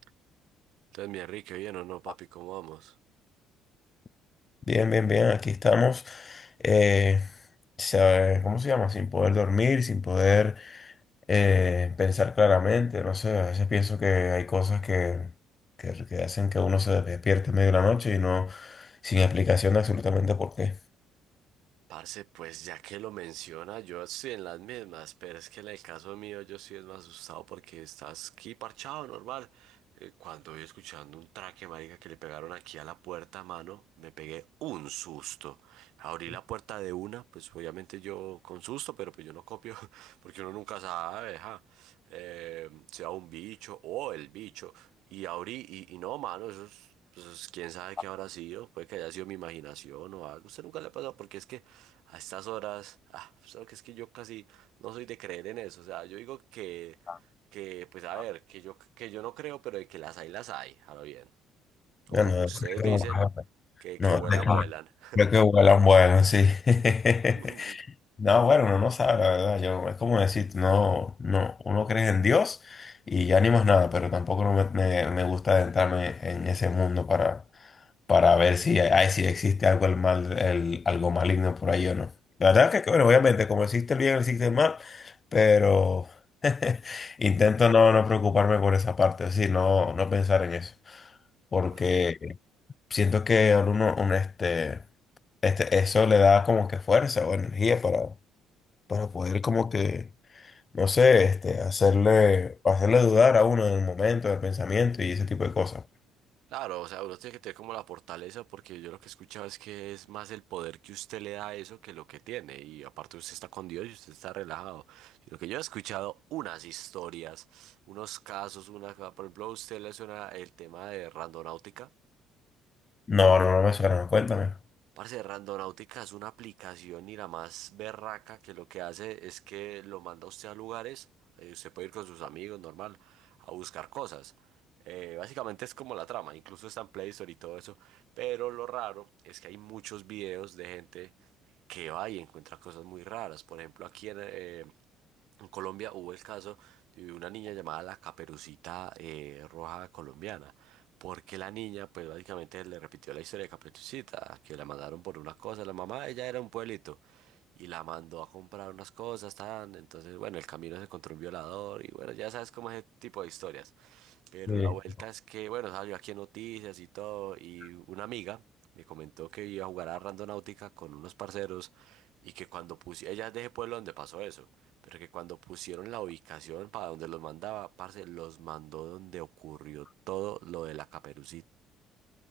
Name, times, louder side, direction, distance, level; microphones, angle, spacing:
voice 1, 0.9-2.9 21.9-61.3 62.1-63.3 63.8-65.2 67.3-67.8 91.7-92.1 106.5-121.9 125.0-131.1 131.4-134.3 134.8-141.1 141.7-144.7 145.4-168.4 168.8-174.5 174.8-181.5, right 16 dB, 75° right, 1.3 m, -41 dB
voice 2, 4.7-7.3 7.8-10.9 11.3-15.3 15.8-20.7 57.1-57.2 62.1-62.5 62.8-63.3 64.0-64.6 65.2-67.9 68.2-77.4 78.1-82.1 82.4-86.1 86.4-91.0 91.5-92.4 92.9-94.8 95.4-98.1 98.9-100.1 100.7-105.8 123.1-124.5 164.5-164.7, left 5 dB, 25° left, 0.7 m, -23 dB
cardioid pair, 145°, 0 cm